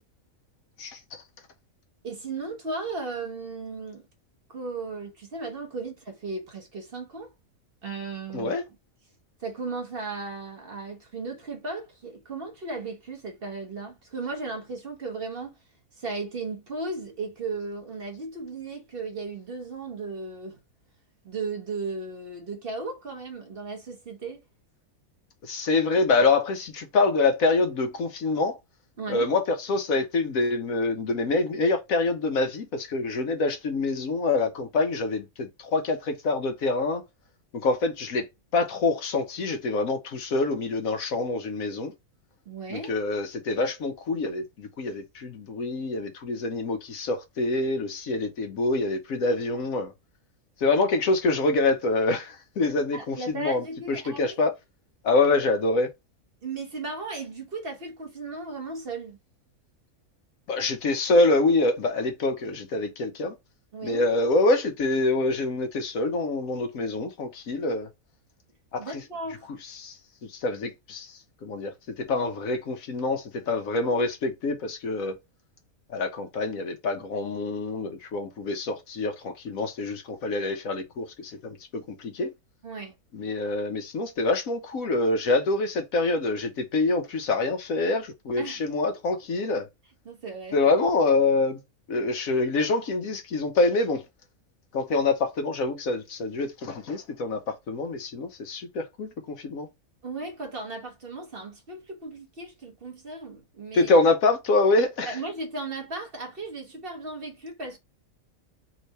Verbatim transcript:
Et sinon, toi, euh, co- tu sais, maintenant, le Covid, ça fait presque cinq ans. Euh, Ouais. Ça commence à, à être une autre époque. Comment tu l'as vécu, cette période-là? Parce que moi, j'ai l'impression que vraiment, ça a été une pause et que on a vite oublié qu'il y a eu deux ans de, de, de, de chaos quand même dans la société. C'est vrai. Bah alors après, si tu parles de la période de confinement, euh, Ouais. moi perso, ça a été une, des- une de mes me- meilleures périodes de ma vie parce que je venais d'acheter une maison à la campagne. J'avais peut-être trois quatre hectares de terrain. Donc en fait, je l'ai pas trop ressenti. J'étais vraiment tout seul au milieu d'un champ dans une maison. Donc Ouais. euh, c'était vachement cool. Il y avait, du coup, il y avait plus de bruit. Il y avait tous les animaux qui sortaient. Le ciel était beau. Il y avait plus d'avions. C'est vraiment quelque chose que je regrette, euh, les années Ah, la confinement période un du petit peu, Covid. je te Ah cache ouais. pas. Ah ouais, ouais, j'ai adoré. Mais c'est marrant, et du coup, t'as fait le confinement vraiment seul. Bah, j'étais seul, euh, oui, euh, bah, à l'époque, euh, j'étais avec quelqu'un. Mais Oui. euh, ouais, ouais, j'étais, ouais, j'ai- on était seul dans, dans notre maison, tranquille. euh. Après, du D'accord. coup, c- ça faisait, comment dire, c'était pas un vrai confinement, c'était pas vraiment respecté parce que euh, à la campagne, il n'y avait pas grand monde, tu vois, on pouvait sortir tranquillement, c'était juste qu'on fallait aller faire les courses, que c'était un petit peu compliqué. Ouais. Mais, euh, mais sinon, c'était vachement cool. euh, J'ai adoré cette période. J'étais payé en plus à rien faire. Je pouvais être chez moi tranquille. Non, c'est C'est vrai. vraiment. euh, euh, je- les gens qui me disent qu'ils n'ont pas aimé, bon, quand tu es en appartement, j'avoue que ça, ça a dû être compliqué si tu en appartement, mais sinon, c'est super cool le confinement. Ouais, quand t'es en appartement, c'est un petit peu plus compliqué, je te le confirme. Mais T'étais en appart, toi, ouais? bah, moi, j'étais en appart. Après, je l'ai super bien vécu parce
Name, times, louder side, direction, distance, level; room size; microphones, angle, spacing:
voice 1, 0.8-1.2 8.3-8.6 25.4-28.6 29.1-37.0 37.5-38.3 38.5-41.9 42.7-49.9 50.6-54.5 55.0-55.9 60.5-63.3 63.8-67.9 68.7-68.8 69.8-70.0 70.3-75.1 75.9-82.3 83.1-89.7 90.5-91.6 91.9-94.0 94.7-99.7 103.7-105.1, left 3 dB, 70° left, 1.3 m, -26 dB
voice 2, 2.0-4.1 4.5-7.3 7.8-8.5 9.4-15.6 16.0-20.6 21.2-24.4 29.0-29.3 42.4-42.9 52.9-54.4 56.4-59.2 63.7-64.1 68.8-69.5 82.6-82.9 88.4-88.6 90.0-90.6 100.0-103.9 105.1-107.8, right 3 dB, 45° right, 1.0 m, -36 dB
3.7 x 3.3 x 4.0 m
omnidirectional pair, 1.5 m